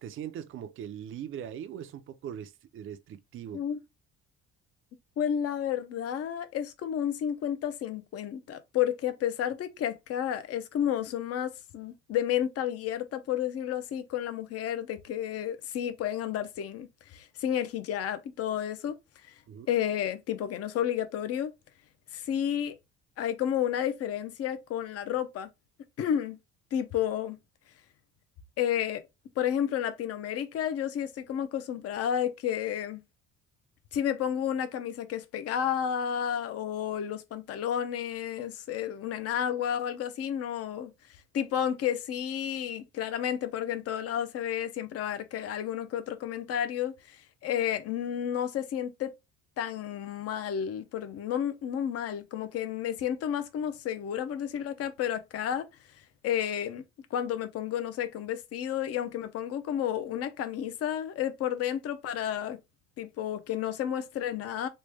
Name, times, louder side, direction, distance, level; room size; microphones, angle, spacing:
voice 1, 0.0-3.6 19.5-19.7, right 9 dB, 40° right, 0.5 m, -40 dB
voice 2, 5.2-19.0 19.3-19.4 19.7-21.5 22.1-22.7 23.2-25.5 26.0-26.4 26.7-27.4 28.6-29.0 29.4-33.0 33.9-40.9 41.3-49.1 49.6-55.7 56.2-56.8 57.1-62.6 63.0-64.7, left 10 dB, 50° left, 0.6 m, -31 dB
3.2 x 2.1 x 3.3 m
cardioid pair, 130°, 32 cm